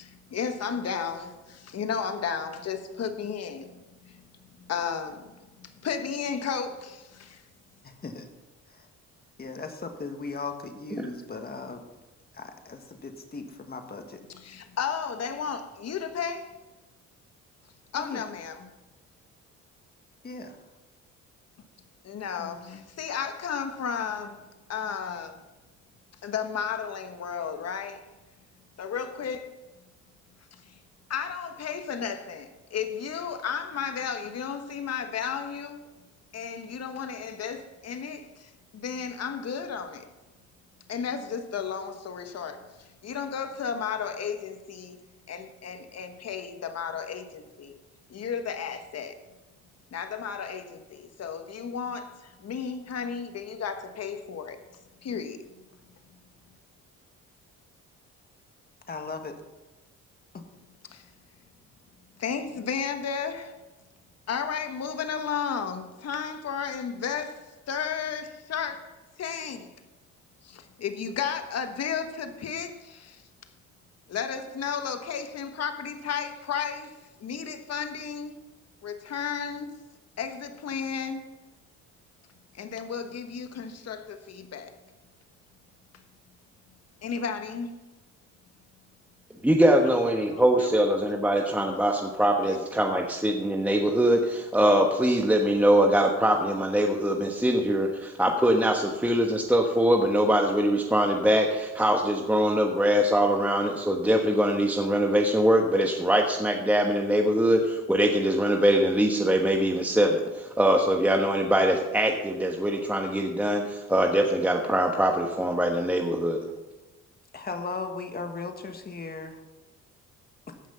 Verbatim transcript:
Yes, I'm down. You know I'm down. Just put me in. Um, put me in, Coach. Yeah, that's something we all could use, but uh, I, it's a bit steep for my budget. Oh, they want you to pay? Oh, no, ma'am. Yeah. No. See, I come from uh, the modeling world, right? So real quick, I don't pay for nothing. If you, I'm my value. If you don't see my value and you don't want to invest in it, then I'm good on it. And that's just the long story short. You don't go to a model agency and, and, and pay the model agency. You're the asset, not the model agency. So if you want me, honey, then you got to pay for it, period. I love it. Thanks, Vanda. All right, moving along. Time for our investor Shark Tank. If you got a deal to pitch, let us know location, property type, price, needed funding, returns, exit plan, and then we'll give you constructive feedback. Anybody? If you guys know any wholesalers, anybody trying to buy some property that's kind of like sitting in the neighborhood, uh, please let me know. I got a property in my neighborhood, been sitting here. I'm putting out some feelers and stuff for it, but nobody's really responded back. House just growing up, grass all around it, so definitely going to need some renovation work, but it's right smack dab in the neighborhood where they can just renovate it and lease it or maybe even sell it. Uh, so if y'all know anybody that's active, that's really trying to get it done, uh, definitely got a prime property for them right in the neighborhood. Hello, we are realtors here.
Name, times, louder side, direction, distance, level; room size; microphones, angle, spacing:
voice 1, 0.0-4.2 4.6-7.4 14.3-16.5 17.9-18.7 22.0-25.4 26.2-28.0 28.8-29.5 30.7-30.8 31.1-35.9 36.3-40.1 40.9-45.0 45.3-47.7 48.1-49.2 49.9-54.6 55.0-55.4 60.9-61.1 62.2-63.5 64.3-69.7 70.4-73.2 74.1-78.3 78.8-79.7 80.2-81.4 82.5-84.7 87.0-87.7 90.3-90.7 92.4-92.6, left 7 dB, 55° left, 1.3 m, -33 dB
voice 2, 7.8-8.3 8.8-8.9 9.4-11.8 12.3-14.2 17.9-18.2 20.2-20.6 22.4-22.8 58.9-59.4 117.3-119.4, left 4 dB, 30° left, 1.6 m, -37 dB
voice 3, 89.4-116.4, equal, 5° right, 1.2 m, -23 dB
15.0 x 6.0 x 5.7 m
cardioid pair, 90°, 30 cm